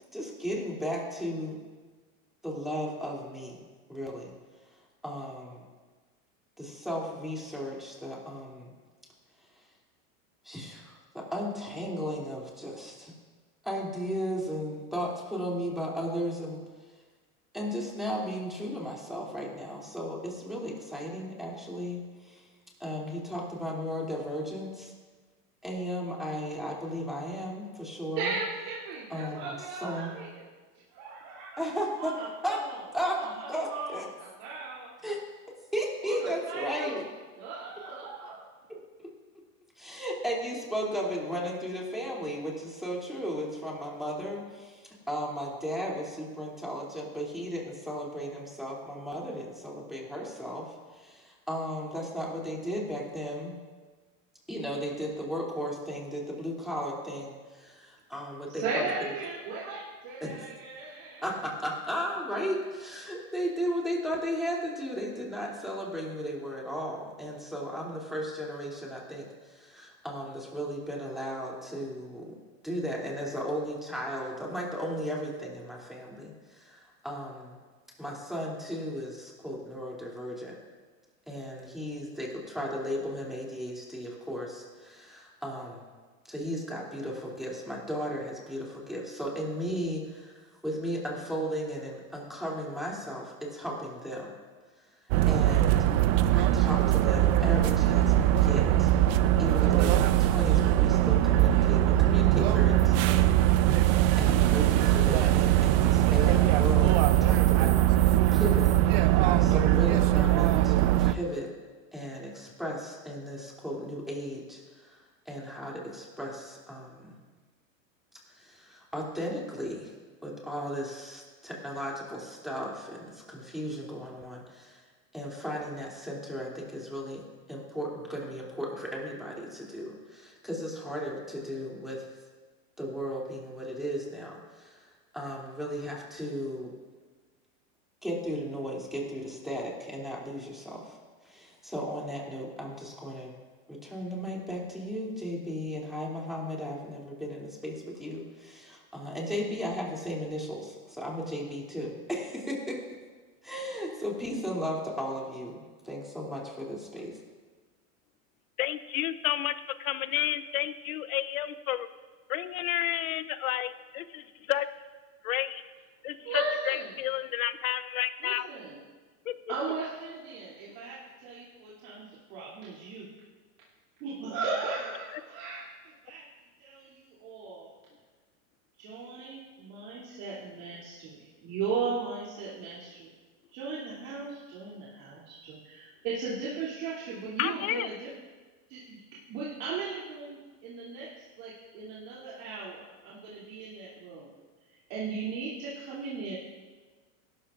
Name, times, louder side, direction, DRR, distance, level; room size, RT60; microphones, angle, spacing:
voice 1, 0.1-1.6 2.4-3.6 3.9-4.3 5.0-5.7 6.6-8.7 10.4-13.1 13.6-16.6 17.5-22.4 22.8-24.9 25.6-28.3 29.1-29.6 29.8-30.1 31.6-32.1 32.4-32.6 32.9-34.0 35.0-35.2 35.7-37.0 39.8-44.8 45.1-53.6 54.5-58.9 60.2-60.4 61.2-72.4 72.6-77.5 78.0-80.5 81.3-85.8 86.2-94.3 95.3-95.8 96.3-98.9 99.4-103.3 103.7-111.5 111.9-115.0 115.2-117.2 118.3-119.9 120.2-124.8 125.1-132.0 132.8-134.9 135.1-136.7 138.0-141.0 141.2-143.3 143.7-152.8 153.4-157.2, equal, ahead, -4 dB, 2.8 m, -35 dB
voice 2, 28.2-30.5 30.9-32.8 33.2-34.9 36.0-37.0 37.4-38.5 38.7-38.8 58.5-61.3 166.2-166.9 168.2-168.8 169.5-173.1 174.0-176.2 176.6-177.7 178.8-183.1 183.5-188.1 188.7-189.0 189.3-194.3 194.9-196.3, right 4 dB, 55° right, -8 dB, 3.0 m, -37 dB
sound 1, 95.1-111.1, right 13 dB, 40° right, 0.5 m, -22 dB
voice 3, 158.6-159.5 159.8-161.9 162.3-164.7 165.2-165.6 166.0-168.5 169.3-169.4 187.4-187.9, left 13 dB, 85° left, 14 dB, 0.7 m, -31 dB
17.0 x 12.5 x 2.5 m, 1.4 s
supercardioid pair, 130°, 41 cm